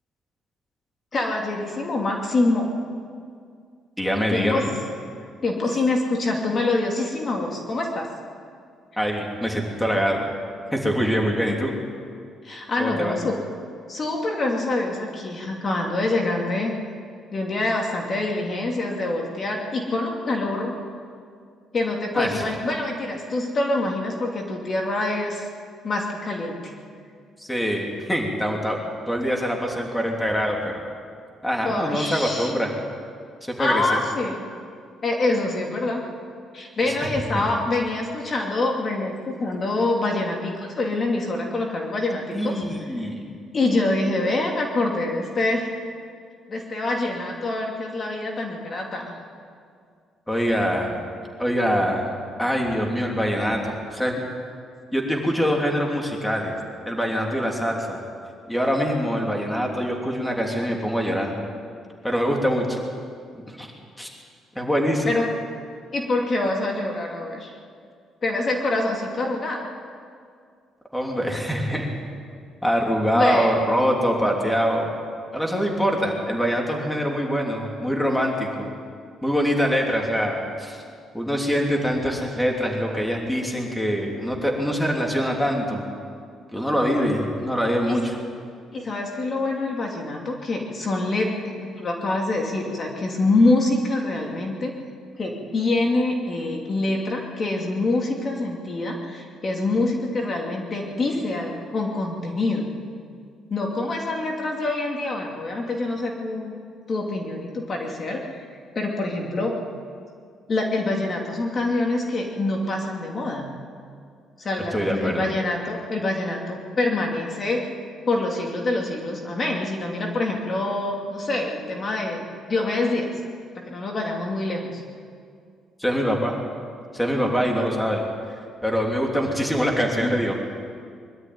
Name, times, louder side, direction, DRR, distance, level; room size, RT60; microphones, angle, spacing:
voice 1, 1.1-2.7 4.3-4.6 5.4-8.1 12.4-13.4 13.9-16.7 17.3-20.8 21.7-25.5 25.8-26.7 31.6-32.5 33.6-34.4 35.0-36.0 36.5-42.6 43.5-45.7 46.5-49.1 65.1-65.3 65.9-67.5 68.2-69.7 73.1-73.5 87.9-88.0 88.7-94.7 95.2-102.7 103.5-106.5 106.9-108.4 108.7-109.5 110.5-113.5 114.4-117.6 118.0-123.2 123.5-124.8 130.0-130.1, left 2 dB, 35° left, 0 dB, 2.6 m, -25 dB
voice 2, 4.0-4.7 9.0-10.2 10.7-11.7 12.8-13.2 22.1-22.4 27.4-28.8 29.1-30.8 31.4-32.7 33.4-34.0 37.3-37.4 42.3-43.3 50.3-50.9 51.4-54.2 54.9-56.6 56.8-58.0 58.5-61.4 62.0-62.8 63.3-63.7 64.0-64.1 64.5-65.1 70.9-71.9 72.6-74.9 75.3-78.7 79.2-80.8 81.1-85.8 86.5-88.2 114.7-115.3 125.8-126.4 126.9-128.0 128.3-130.3, equal, 5° left, 0 dB, 3.0 m, -24 dB
22.5 x 13.0 x 9.4 m, 2.2 s
cardioid pair, 125°, 0 cm